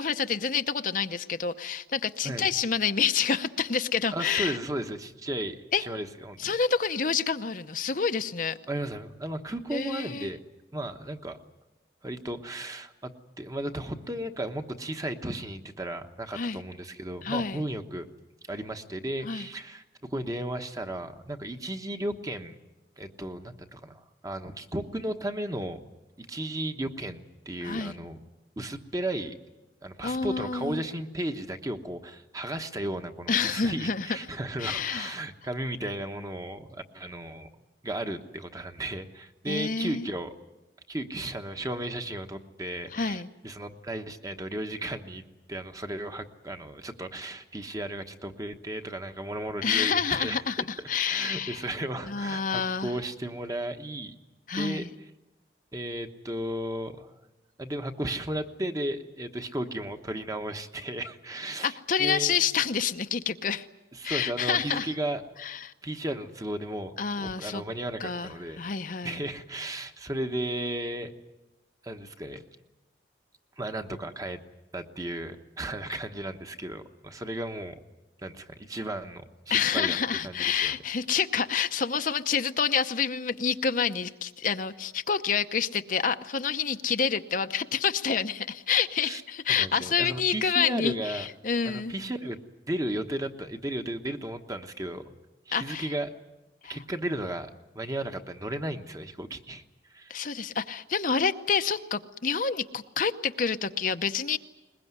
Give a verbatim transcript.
原さんって全然行ったことないんですけど、なんかちっちゃいはい。島のイメージがあったんですけど、あ、そうです、そうです。ちっちゃいえ、島ですよ、本当に。そんなとこに領事館があるのすごいですね。ありますあります。あ、まあ、空港もあるんえで、まあ、なんか、割とあって、まあ、だって本当になんかもっと小さい都市に行ってたらなかったと思うんはい、ですけど、まあ、はい、運よくありまして、で、はい。そこに電話したら、なんか一時旅券、えっと、なんだったかな。あの、帰国のための一時旅券っていう、はい。あの、薄っぺらい、あの、パあスポートの顔写真ページだけをこう、剥がしたような、この薄いあの、紙みたいなものを、あ、あの、があるってことなんで、あ。で、急ええ。遽、急遽、あの、証明写真を撮って、はい。で、その大使、えっと、領事館に行って、あの、それをは、あの、ちょっと ピーシーアール がちょっと遅れてとか、なんかもろもろ理由言ってで、それを発あ行してもらい、あ、はい。で、えーっと、あでも発行してもらって、で、えーっと、飛行機も取り直して、あ、取り出しで、したんですね、結局。そうです、あの、日付が ピーシーアール の都合でもう、ああ、おあの、そっ間に合わなかったか。ので、はいはい。で、それで、なんですかね、まあ、なんとか帰ったっていうあの感じなんですけど、まあ、それがもう、なんですかね、一番の失敗談っていう感じですよね。っていうか、そもそもチェズ島に遊びに行く前に、きあの、飛行機予約してて、あ、この日に切れるって分かってましたよね。そうなんですよね。あ、その 遊びに行く前 ピーシーアール に。が、あの うん。ピーシーアール が出る予定だった、出る予定、出ると思ったんですけど、あ、日付が、結果出るのが間に合わなかったんで乗れないんですよね、飛行機に。そうです。あ、でもあれって、そっか、日本にこ帰ってくるときは別に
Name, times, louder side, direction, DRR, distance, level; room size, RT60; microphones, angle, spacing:
voice 1, 0.0-4.6 5.7-5.8 6.4-8.6 9.7-10.3 16.3-16.6 17.2-17.6 19.2-19.5 27.6-28.0 30.0-30.8 33.3-34.1 34.6-35.2 39.5-40.1 42.9-43.3 49.6-51.6 52.1-52.9 54.5-54.9 61.6-63.7 64.0-64.9 65.4-65.7 67.0-67.6 68.0-69.2 79.5-91.9 95.5-95.9 96.6-96.8 100.1-104.4, left 6 dB, 50° left, 9 dB, 0.7 m, -28 dB
voice 2, 4.1-6.6 8.7-10.4 10.7-11.4 12.0-18.1 18.5-19.8 20.1-22.6 23.0-25.8 26.2-28.2 28.6-29.4 29.8-37.5 37.8-40.3 40.9-45.2 45.5-50.4 51.1-54.1 54.5-54.9 55.7-57.1 57.6-62.3 63.9-65.2 65.8-68.6 69.0-71.1 71.8-72.4 73.6-74.4 74.7-77.8 78.2-80.0 80.2-80.7 89.0-89.2 89.5-91.3 91.6-92.4 92.7-95.1 95.5-96.1 96.7-97.5 97.7-99.6 99.9-100.1, right 1 dB, 20° right, 7 dB, 1.1 m, -35 dB
21.5 x 21.5 x 9.5 m, 1.0 s
head